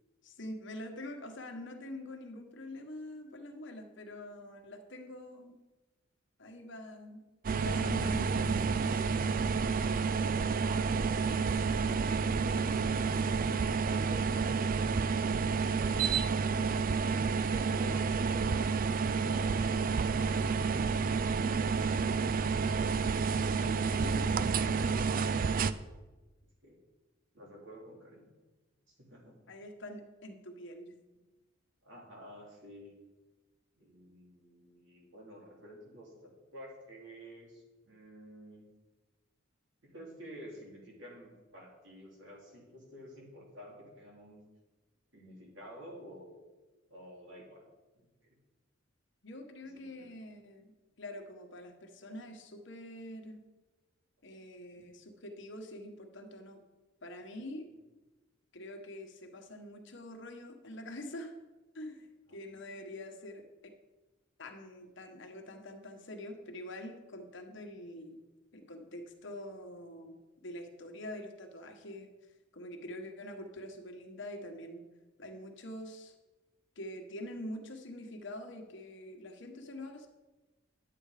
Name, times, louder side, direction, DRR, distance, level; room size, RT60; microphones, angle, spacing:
voice 1, 0.2-5.6 6.4-7.2 7.5-8.7 24.0-24.3 29.5-31.0 49.2-53.4 54.2-56.6 57.0-57.7 58.5-61.3 61.7-63.7 64.4-68.2 68.5-72.1 72.5-74.8 75.2-76.1 76.7-80.1, left 1 dB, 65° left, 4 dB, 1.4 m, -45 dB
sound 1, 7.4-25.7, right 5 dB, 45° right, 0.4 m, -30 dB
sound 2, 7.5-9.5, left 2 dB, 85° left, 0.8 m, -46 dB
voice 2, 9.5-11.6 12.2-13.5 13.8-22.1 22.5-25.3 25.6-25.8 26.6-26.8 27.3-28.3 28.9-29.4 31.8-33.0 33.8-38.7 39.8-44.5 45.1-46.4 46.9-47.7 47.9-48.4 49.6-50.1 54.8-54.9 62.3-62.4, equal, 70° right, -1 dB, 3.0 m, -50 dB
10.5 x 7.9 x 5.0 m, 1.2 s
head